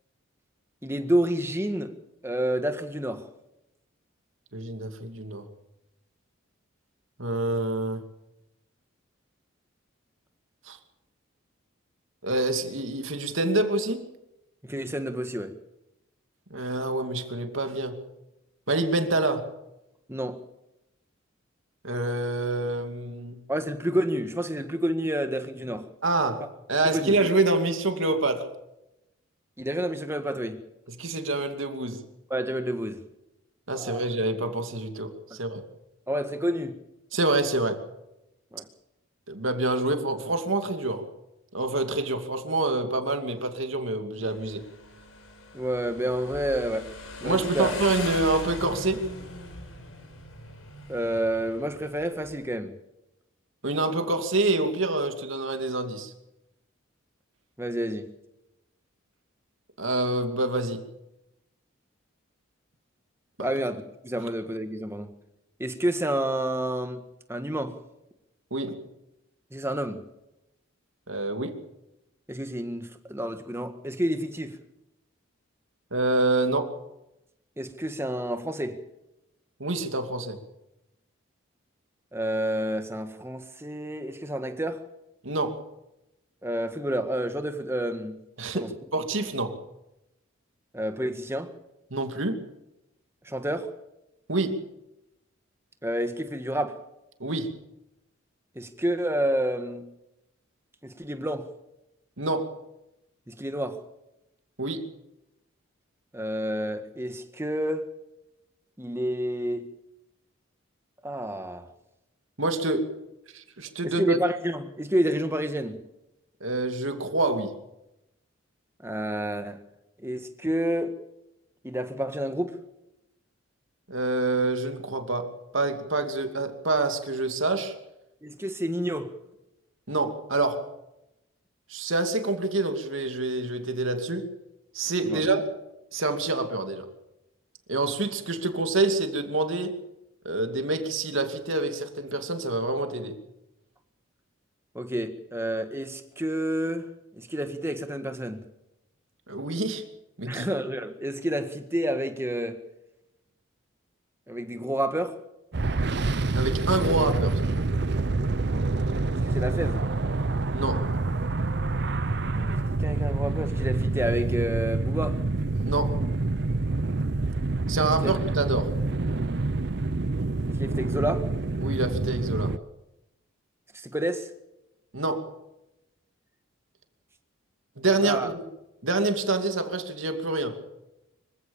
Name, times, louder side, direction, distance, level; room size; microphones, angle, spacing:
voice 1, 0.8-1.9 2.2-3.2 14.6-15.6 20.1-20.4 23.5-25.9 26.9-27.1 29.6-30.6 32.3-33.0 33.7-34.0 36.1-36.7 38.5-38.7 45.5-46.9 47.2-47.7 50.9-52.7 57.6-58.1 63.4-65.1 65.6-67.0 67.3-67.8 69.5-70.0 72.3-74.6 77.6-78.8 82.1-84.8 86.4-88.2 88.5-88.7 90.7-91.5 93.2-93.7 95.8-96.8 98.5-99.9 100.8-101.5 103.3-103.8 106.1-107.9 108.8-109.7 111.0-111.6 113.8-115.8 118.8-119.6 120.0-121.0 121.6-122.5 128.2-129.1 135.0-135.2 144.7-146.9 147.2-148.4 150.2-152.6 154.3-155.2 159.2-159.8 162.4-165.2 168.0-168.1 170.5-171.3 173.7-174.3 178.0-178.3, right 1 dB, 10° right, 1.7 m, -29 dB
voice 2, 4.5-5.4 7.2-8.0 10.7-10.8 12.2-14.1 16.5-18.0 18.7-19.5 21.8-23.4 26.0-28.5 31.0-32.0 33.7-35.1 35.4-35.6 37.1-37.8 39.3-41.0 41.5-44.6 47.2-49.0 53.6-56.1 59.8-60.8 63.4-63.5 68.5-68.8 71.1-71.6 75.9-76.7 79.6-80.4 85.2-85.6 88.4-89.6 91.9-92.4 94.3-94.6 97.2-97.6 102.2-102.5 104.6-104.8 112.4-112.9 113.3-114.2 116.4-117.5 123.9-127.7 129.9-130.7 131.7-134.3 134.7-135.5 135.9-136.9 137.7-139.7 140.2-143.1 149.3-149.8 150.2-150.5 156.4-157.6 160.5-160.9 165.6-166.0 167.7-168.7 171.6-172.6 174.9-175.3 177.8-178.4 178.8-180.6, right 2 dB, 75° right, 2.7 m, -27 dB
Motorcycle, 44.2-52.4, left 2 dB, 85° left, 4.7 m, -41 dB
sound 1, 155.5-172.6, right 3 dB, 50° right, 0.7 m, -27 dB
25.0 x 16.0 x 7.3 m
head